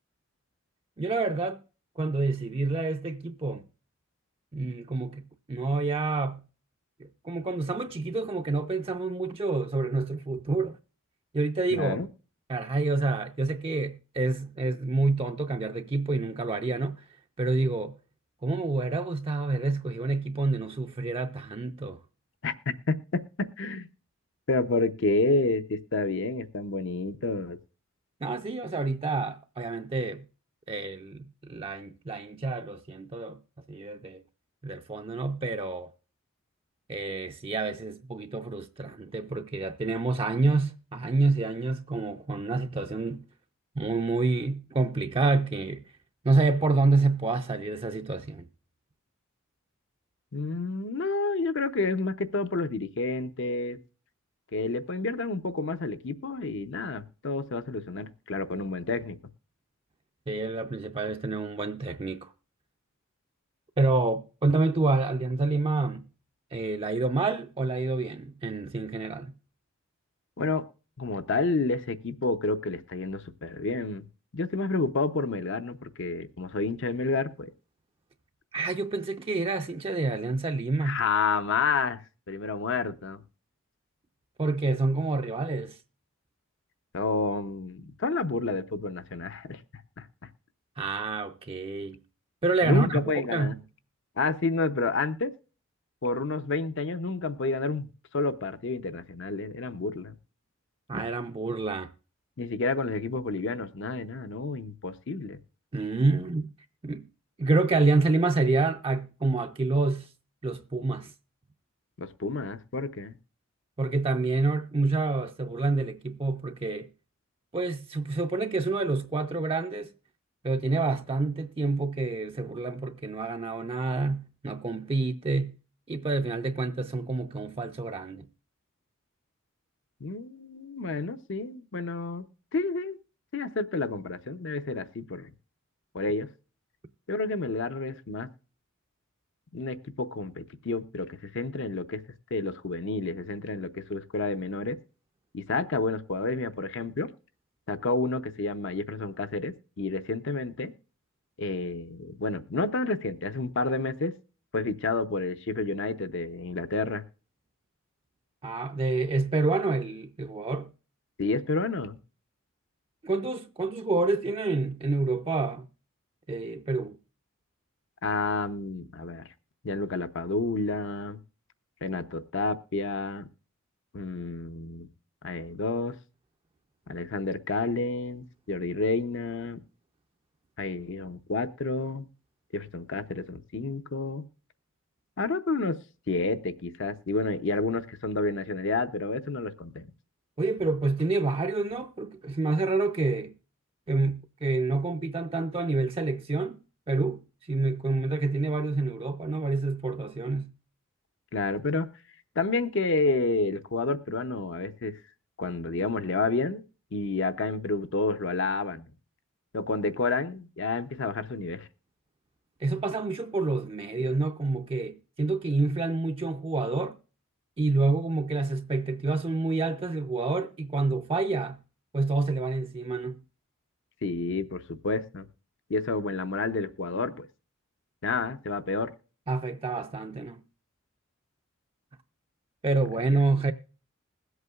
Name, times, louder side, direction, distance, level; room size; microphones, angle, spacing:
voice 1, 1.0-1.6 2.0-3.6 4.5-6.5 7.0-10.8 11.3-12.0 12.5-17.1 17.4-18.0 18.4-22.0 28.2-30.3 30.7-33.4 33.7-34.2 34.6-35.9 36.9-43.2 43.8-45.8 46.2-48.5 60.3-62.3 63.8-66.0 66.5-69.4 78.5-81.0 84.4-85.8 90.8-92.0 92.4-93.6 100.9-101.9 105.7-106.5 106.8-107.1 107.4-110.1 110.4-111.1 113.8-116.9 117.5-119.9 120.4-125.6 125.9-128.3 158.4-160.7 163.0-165.7 166.3-167.0 190.4-193.3 193.9-196.6 196.9-200.5 212.6-217.0 217.6-221.6 221.9-223.2 229.3-230.4 232.6-233.5, right 3 dB, 25° right, 0.5 m, -28 dB
voice 2, 11.7-12.1 22.4-23.9 24.5-27.6 50.3-53.8 54.5-59.2 70.4-70.6 71.0-74.1 74.3-77.5 80.8-82.0 82.3-83.2 86.9-89.6 90.0-90.1 92.6-93.5 94.2-95.3 96.0-100.2 102.4-105.4 112.0-113.2 130.0-132.2 132.5-133.0 133.3-135.3 135.9-136.3 137.1-138.3 139.5-142.0 142.3-144.8 145.3-147.1 147.7-150.7 151.4-154.1 154.5-157.0 161.2-162.0 168.0-169.2 169.6-171.2 171.8-173.2 173.9-174.9 175.2-176.0 176.9-179.6 180.6-182.1 182.5-184.2 185.2-185.8 186.1-189.8 201.3-201.9 202.4-205.0 205.4-206.6 206.9-208.9 209.5-211.7 224.0-225.3 225.7-227.3 228.0-228.9, left 3 dB, 60° left, 0.6 m, -29 dB
21.0 x 8.0 x 2.3 m
head